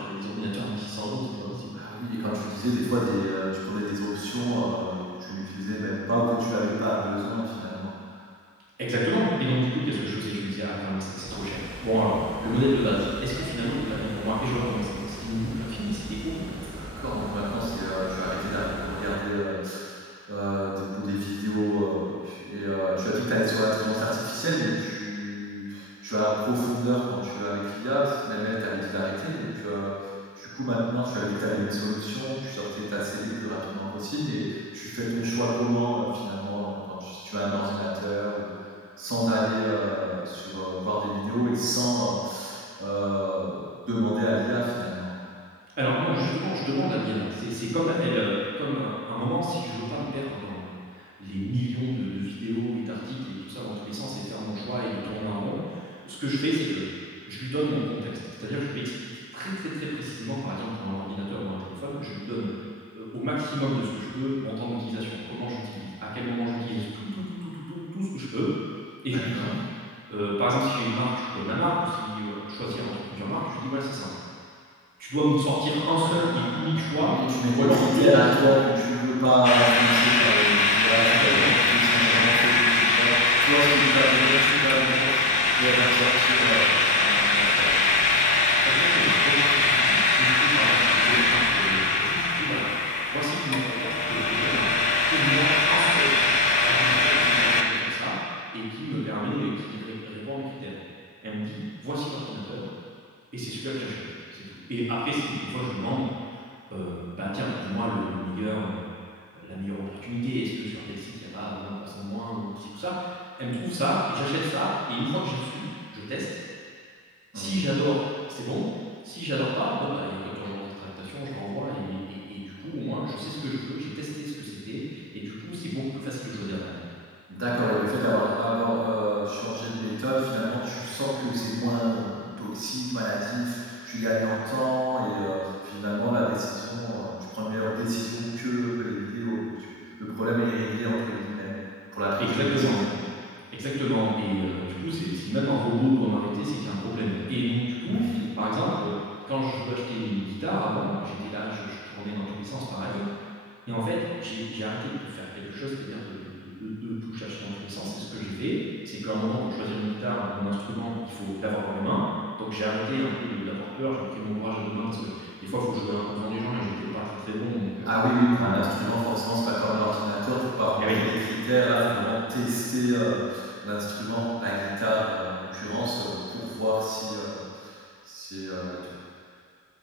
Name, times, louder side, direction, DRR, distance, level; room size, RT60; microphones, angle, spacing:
voice 1, 0.0-2.0 8.8-16.6 45.8-56.8 57.3-58.1 58.4-62.5 62.9-68.5 69.0-69.6 70.1-74.1 75.0-77.2 77.5-78.5 81.0-81.5 82.0-82.5 88.6-92.6 93.1-94.7 95.0-96.1 96.6-98.2 98.5-100.7 101.2-102.7 103.3-104.0 104.3-106.0 106.3-106.4 106.7-108.9 109.3-115.7 115.9-116.3 117.3-118.7 119.0-126.8 142.2-142.8 143.5-148.9 149.3-153.1 153.7-158.6 158.9-162.0 162.4-167.9 168.4-168.7 170.8-171.0, equal, 45° right, -7 dB, 3.6 m, -29 dB
voice 2, 1.7-7.9 16.8-38.5 39.0-45.1 69.1-69.5 76.0-87.8 117.3-117.6 127.3-139.7 140.0-141.5 141.9-142.5 142.8-142.9 147.9-148.2 167.8-178.9, equal, 65° right, -8 dB, 3.6 m, -27 dB
sound 1, 11.3-19.2, equal, 25° right, 1.9 m, -39 dB
sound 2, 79.4-97.6, left 3 dB, 35° left, 0.9 m, -21 dB
13.0 x 8.5 x 6.9 m, 2.1 s
head